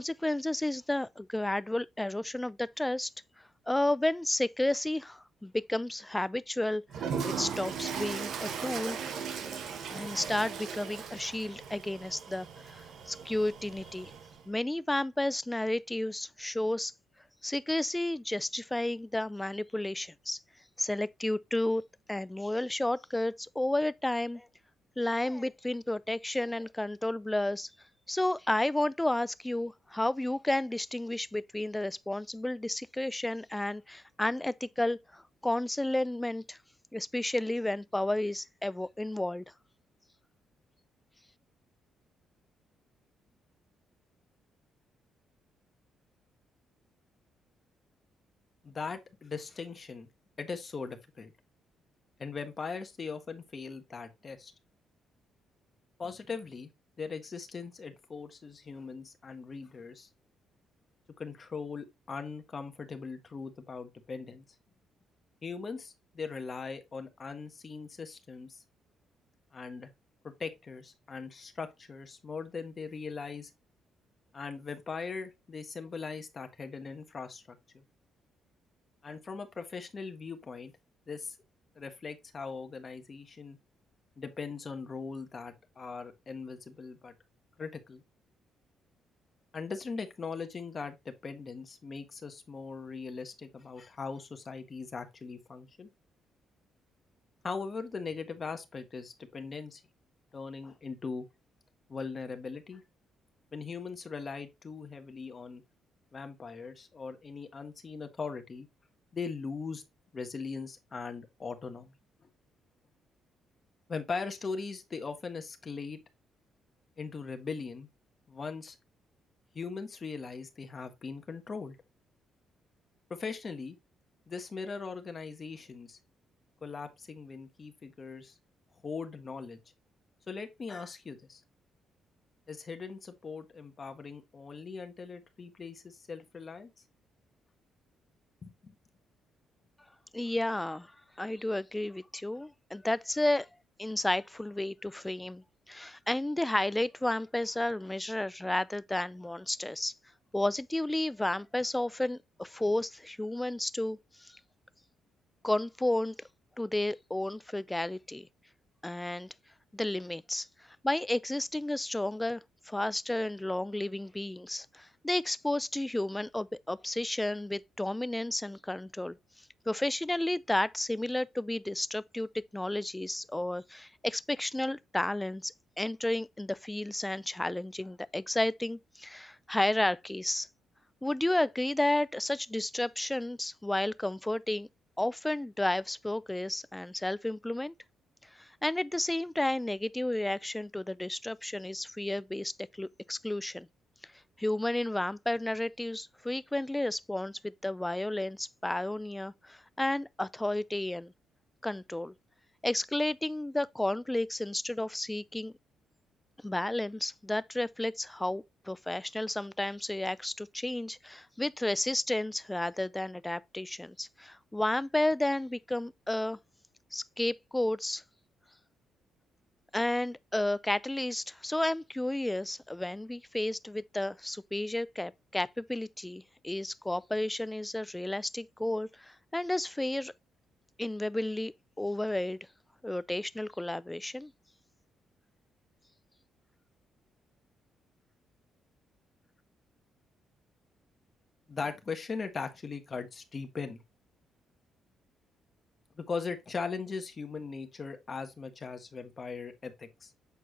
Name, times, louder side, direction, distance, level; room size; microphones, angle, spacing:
voice 1, 0.0-3.1 3.7-9.0 9.9-14.1 14.5-16.9 17.4-20.4 20.8-24.5 25.0-27.7 28.1-36.6 36.9-39.4 140.1-140.9 141.2-143.5 143.8-149.9 150.3-154.3 155.4-156.1 156.6-158.3 158.8-159.3 159.7-160.5 160.8-162.4 162.7-169.2 169.7-180.5 181.0-184.7 185.0-187.7 188.4-193.7 194.4-201.1 201.6-202.1 202.6-205.5 206.4-216.4 216.9-218.0 219.7-230.1 230.8-232.4 232.8-234.3, left 1 dB, 10° left, 0.5 m, -32 dB
Toilet flush, 6.9-14.4, right 6 dB, 70° right, 1.3 m, -38 dB
voice 2, 48.6-50.1 50.4-51.3 52.2-54.5 56.0-56.7 57.0-60.1 61.2-64.4 65.4-68.6 69.5-69.9 70.2-73.5 74.3-77.8 79.0-80.7 81.1-81.4 81.7-83.6 84.2-87.1 87.6-88.0 89.5-95.9 97.4-99.8 100.3-101.2 101.9-102.8 103.5-105.6 106.1-108.7 109.1-109.8 110.1-111.9 113.9-116.0 117.0-117.9 118.3-118.8 119.5-121.8 123.1-123.8 124.3-126.0 126.6-128.3 128.8-129.6 130.3-131.4 132.5-136.7 138.4-138.7 241.5-243.8 246.0-250.1, left 5 dB, 35° left, 1.5 m, -40 dB
8.2 x 4.5 x 2.9 m
cardioid pair, 90°, 0 cm